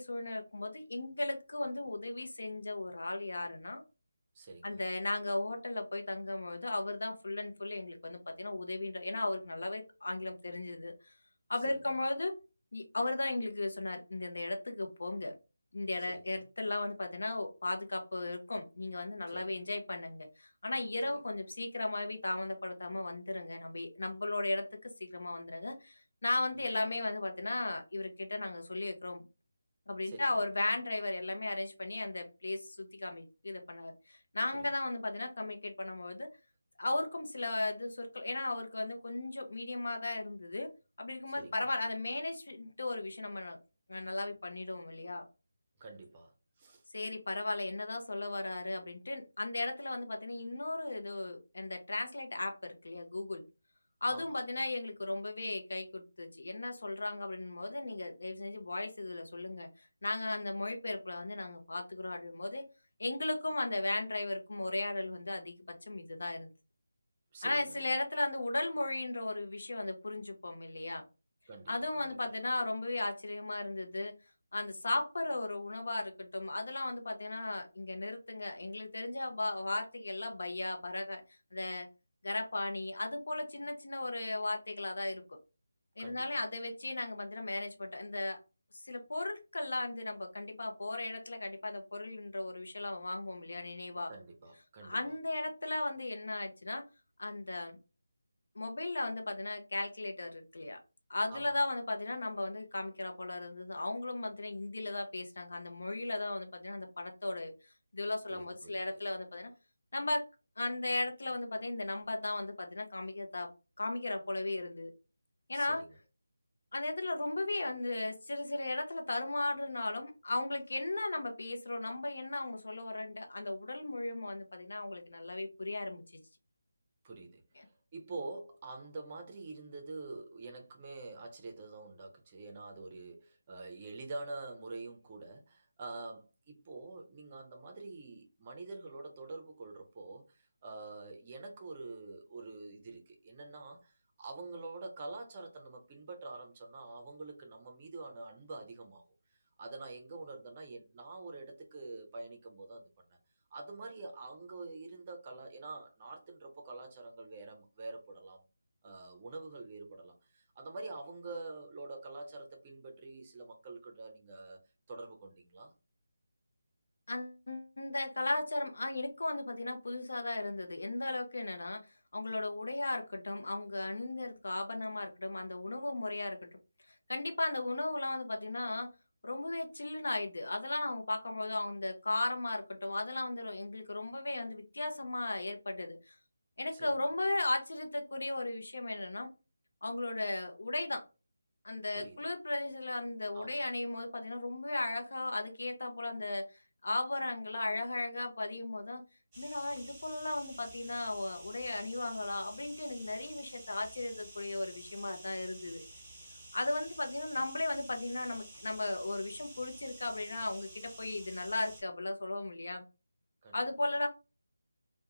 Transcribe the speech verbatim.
சூழ்நிலை இருக்கும்போது, எங்களுக்கு வந்து உதவி செஞ்ச ஒரு ஆள் யாருன்னா, சரிங்க. அந்த நாங்க ஹோட்டல்ல போய் தங்கும்பொழுது, அவர் தான் ஃபுல் அண்ட் ஃபுல் எங்களுக்கு வந்து பார்த்தீங்கன்னா, உதவின்ற ஏன்னா அவருக்கு நல்லாவே ஆங்கிலம் தெரிஞ்சது. அப்படி சரிங்க. இருக்கும்பொழுது, இ அவர் தான் எங்களுக்கு சொன்னார். "இந்த இந்த இடத்துக்கு போங்க. இந்த இட சரிங்க. இடத்தெல்லாம் வந்து பார்த்தீங்கன்னா, பாதுகாப்பு இருக்கும். நீங்க வந்து நல்லாவே சரிங்க. என்ஜாய் பண்ணுங்க. ஆனா இரவு சரிங்க. கொஞ்சம் சீக்கிரமாவே தாமதப்படுத்தாம வந்துருங்க. நம்ப நம்பளோட இடத்துக்கு சீக்கிரமா வந்துருங்க. நான் வந்து ம். எல்லாமே வந்து பார்த்தீங்கன்னா, இவருகிட்ட நாங்க சொல்லி வைக்கிறோம்." அப்படின்ட்டு சரிங்க. அவர் வேன் டிரைவர் எல்லாமே அரேஞ்ச் பண்ணி அந்த பிளேஸ் சுத்தி காமிக்க இது பண்ணாரு. நாங்க புரியுது. தான் வந்து பார்த்தீங்கன்னா, கம்யூனிகேட் பண்ணும்பொழுது, அவருக்கும் சில இது சொற்கள் ஏன்னா அவருக்கு வந்து கொஞ்சம் மீடியமா தான் இருந்தது. அப்படி இருக்கும்போது சரிங்க. பரவால்ல. அந்த மேனேஜ்மென்ட்டு ஒரு விஷயம் நம்ம ந நல்லாவே பண்ணிடுவோம் இல்லையா? கண்டிப்பா. சரி பரவால்ல. என்னதான் சொல்ல வராரு அப்படின்ட்டு, அந்த இடத்துல வந்து பார்த்தீங்கன்னா, இன்னொரு இது இந்த டிரான்ஸ்லேட் ஆப் இருக்கு இல்லையா? Google. அதுவும் ஆமா. பார்த்தீங்கன்னா, எங்களுக்கு ரொம்பவே கை குடுத்துச்சு. என்ன சொல்றாங்க அப்படின்னும்போது, "நீங்க தயவு செஞ்சு வாய்ஸ் இதுல சொல்லுங்க. நாங்க அந்த மொழிபெயர்ப்புல வந்து நாங்க பார்த்துக்கிறோம்." அப்படிங்கும்போது, எங்களுக்கும் அந்த வேன் டிரைவருக்கும் உரையாடல் வந்து அதிகபட்சம் இதுதான் இருந்தது. ஆனா சரிங்க. சில இடத்துல வந்து உடல் மொழின்ற ஒரு விஷயம் வந்து புரிஞ்சுப்போம் இல்லையா? கண்டிப்பா, அதுவும் வந்து கண்டிப்பா. பார்த்தீங்கன்னா, ரொம்பவே ஆச்சரியமா இருந்தது. அந்த சாப்பிடுற ஒரு உணவா இருக்கட்டும், அதெல்லாம் வந்து பார்த்தீங்கன்னா, "இங்க நிறுத்துங்க." எங்களுக்கு தெரிஞ்ச வா வார்த்தைகள் எல்லாம் பையா, பரக அந்த கரபாணி அதுபோல சின்ன சின்ன ஒரு வார்த்தைகளா தான் இருக்கும். இருந்தாலும் கண்டிப்பா. அத வச்சே நாங்க பார்த்தீங்கன்னா மேனேஜ் பண்ணிட்டோம். இந்த சில பொருட்கள்லாம் வந்து நம்ம கண்டிப்பா போற இடத்துல கண்டிப்பா அந்த பொருள்ன்ற ஒரு விஷயம்லாம் வாங்குவோம் இல்லையா? நினைவா. கண்டிப்பா, கண்டிப்பா. அந்த இடத்துல வந்து என்ன ஆச்சுன்னா, அந்த மொபைல்ல வந்து பார்த்தீங்கன்னா, கால்குலேட்டர் இருக்கு இல்லையா? அதுல ஆமா. தான் வந்து பார்த்தீங்கன்னா, நம்ம வந்து காமிக்கிறா போல இருந்தது. அவங்களும் பார்த்தீங்கன்னா, ஹிந்தில தான் பேசினாங்க. அந்த மொழியில தான் வந்து பார்த்தீங்கன்னா, அந்த படத்தோட இதெல்லாம் புரியுது, சொல்லும்போது, சில புரியுது. இடத்துல வந்து பார்த்தீங்கன்னா, நம்ப அந்த இடத்துல வந்து பார்த்தீங்கன்னா, இந்த நம்பர் தான் வந்து பார்த்தீங்கன்னா, காமிக்கிறதா காமிக்கிற போலவே இருந்தது. ஏன்னா, சரிங்க. அந்த இடத்துல ரொம்பவே வந்து சிறு சிறு இடத்துல தடுமாறுனாலும், அவங்களுக்கு என்ன நம்ம பேசுறோம், நம்ம என்ன அவங்க சொல்ல வரோன்ட்டு, அந்த உடல் மொழியும் வந்து பார்த்தீங்கன்னா, அவங்களுக்கு நல்லாவே புரிய ஆரம்பிச்சுச்சு. புரியுது. இப்போ அந்த மாதிரி இருந்தது எனக்குமே ஆச்சரியத்த தான் உண்டாக்குச்சு. ஏன்னா, அது ஒரு அ எளிதான முறையும் கூட. அ இப்போ நீங்க அந்த மாதிரி மனிதர்களோட தொடர்பு கொள்றப்போ, அ எனக்கு ஒரு ஒரு இது இருக்கு. என்னன்னா, அவங்களோட கலாச்சாரத்த நம்ம பின்பற்ற ஆரம்பிச்சோம்னா, அவங்களுக்கு நம்ம மீதான அன்பு அதிகமாகும். அத நான் எங்க உணர்ந்தேன்னா, என் நான் ஒரு இடத்துக்கு பயணிக்கும்போது தான் அது பண்ணேன். அது மாரி அங்க இருந்த கலா ஏன்னா நார்த்துன்றப்போ கலாச்சாரங்கள் வேற வேறுபடலாம். அ உணவுகள் வேறுபடலாம். அந்த மாரி அவங்களோட கலாச்சாரத்த பின்பற்றி சில மக்கள் கூட நீங்க தொடர்பு கொண்டீங்களா? அந்த கலாச்சாரம் ஆ எனக்கும் வந்து பார்த்தீங்கன்னா, புதுசா தான் இருந்தது. எந்த அளவுக்கு என்னன்னா, அவங்களோட உடையா இருக்கட்டும், அவங்க அணிந்திருக்க ஆபரணமா இருக்கட்டும், அந்த உணவு முறையா இருக்கட்டும். கண்டிப்பா அந்த உணவுலாம் வந்து பார்த்தீங்கன்னா, ரொம்பவே சில்லுன்னு ஆயிடுது. அதெல்லாம் நம்ம பார்க்கும்போது, அந்த காரமா இருக்கட்டும், அதெல்லாம் வந்து ரொ- எங்களுக்கு ரொம்பவே வந்து வித்தியாசமா ஏற்பட்டது. எனக்கு சரிங்க. ரொம்ப ஆச்சரியத்துக்குரிய ஒரு விஷயம் என்னன்னா, அவங்களோட உடை தான். அந்த புரியுது. குளிர் பிரதேசத்துல அந்த உடை ஆமா. அணியும்போது பார்த்தீங்கன்னா, ரொம்பவே அழகா அதுக்கு ஏத்தாப்போல அந்த ஆபரணங்கள்லாம் அழகழகா பதியும்போது தான், "என்னடா இது போலலாம் வந்து பார்த்தீங்கன்னா, ஒ உடை அணிவாங்களா?" அப்படின்ட்டு எனக்கு நெறைய விஷயத்த ஆச்சரியத்துக்குரிய ஒரு விஷயமா தான் இருந்தது. அது வந்து பார்த்தீங்கன்னா, நம்மளே வந்து பார்த்தீங்கன்னா, நமக்கு நம்ம ஒரு விஷயம் புடிச்சிருக்கு அப்படின்னா, அவங்க கிட்ட போய் இது நல்லாருக்கு அப்படிலாம் சொல்லுவோம் இல்லையா? அது கண்டிப்பா. போலலாம்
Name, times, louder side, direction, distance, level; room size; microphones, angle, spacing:
voice 1, 0.0-3.8 4.6-10.9 11.5-12.3 12.7-15.3 15.7-29.2 29.9-36.3 36.8-40.7 41.0-43.6 43.9-45.2 46.9-53.4 54.0-62.6 63.0-66.5 67.4-71.0 71.7-74.1 74.5-81.2 81.5-81.9 82.2-85.4 86.0-88.4 88.8-94.1 94.8-96.8 97.2-97.8 98.6-100.8 101.1-107.5 107.9-109.5 109.9-110.2 110.6-113.5 113.8-114.9 115.5-115.8 116.7-126.0 127.6-127.7 167.1-171.8 172.1-176.5 177.1-178.9 179.2-186.1 186.6-189.3 189.8-191.0 191.6-196.4 196.8-199.0 199.4-205.8 206.5-212.8 213.5-214.1, left 2 dB, 65° left, 0.7 m, -36 dB
voice 2, 4.3-4.8 11.7-11.8 16.0-16.4 19.3-19.6 21.0-21.2 30.0-30.3 34.5-34.7 41.3-41.7 45.8-46.8 54.1-54.4 67.3-67.8 71.5-72.1 86.0-86.4 94.1-95.2 101.3-101.6 108.3-108.9 115.5-116.0 127.0-143.9 144.2-149.0 149.3-153.2 153.5-158.4 158.8-164.6 164.9-165.7 186.7-187.0 191.9-192.3 193.3-193.6 213.4-213.6, right 3 dB, 30° right, 0.6 m, -46 dB
sound 1, 199.3-211.8, right 2 dB, 10° right, 1.1 m, -52 dB
2.3 x 2.2 x 2.9 m
figure-of-eight pair, 160°, 0 cm